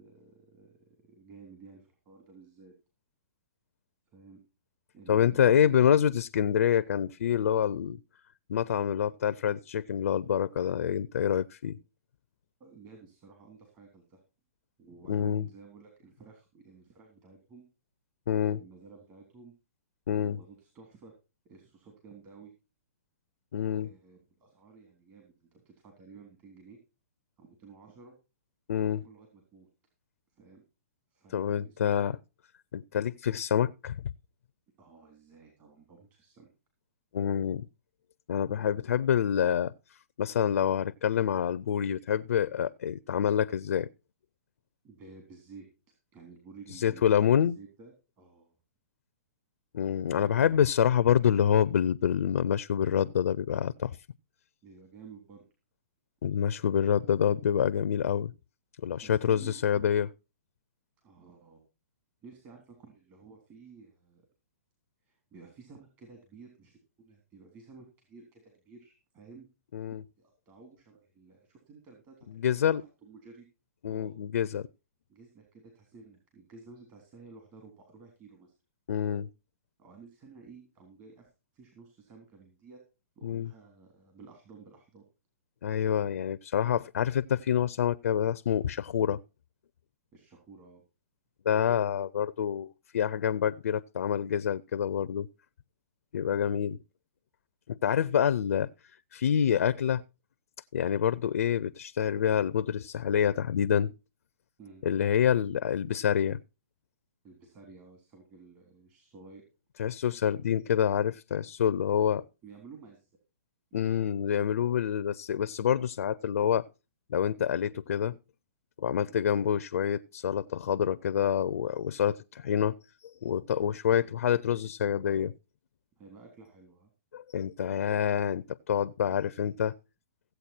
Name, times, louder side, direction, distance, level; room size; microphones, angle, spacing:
voice 1, 0.0-2.7 4.1-4.4 4.9-5.8 12.6-14.2 14.8-17.7 18.5-19.5 20.1-21.1 21.5-22.5 23.8-26.8 27.4-28.2 29.0-29.7 30.3-30.6 31.1-32.0 34.8-36.5 44.8-45.7 46.1-48.6 50.1-50.6 54.6-55.4 59.0-59.9 61.0-61.6 62.2-64.3 65.0-69.5 70.2-73.5 73.8-74.2 75.1-78.5 79.8-82.8 83.2-85.0 90.1-90.8 104.6-104.8 107.2-109.5 112.4-113.1 113.7-113.9 118.9-119.2 126.0-126.9, right 4 dB, 30° right, 3.5 m, -53 dB
voice 2, 5.1-8.0 8.5-11.8 15.1-15.5 18.3-18.6 20.1-20.4 23.5-23.9 28.7-29.0 31.3-32.1 32.7-34.0 37.1-37.7 38.3-39.7 40.2-43.9 46.7-47.6 49.7-54.0 56.2-58.3 58.8-60.1 69.7-70.0 72.4-72.8 73.8-74.7 78.9-79.3 83.2-83.5 85.6-89.2 91.5-95.3 96.1-96.8 97.7-98.7 99.1-100.0 100.7-103.9 104.8-106.4 109.8-112.2 113.7-116.6 117.1-118.2 118.8-122.7 123.0-125.3 127.1-129.7, left 9 dB, 75° left, 0.5 m, -27 dB
16.0 x 8.1 x 4.4 m
hypercardioid pair, 140°, 8 cm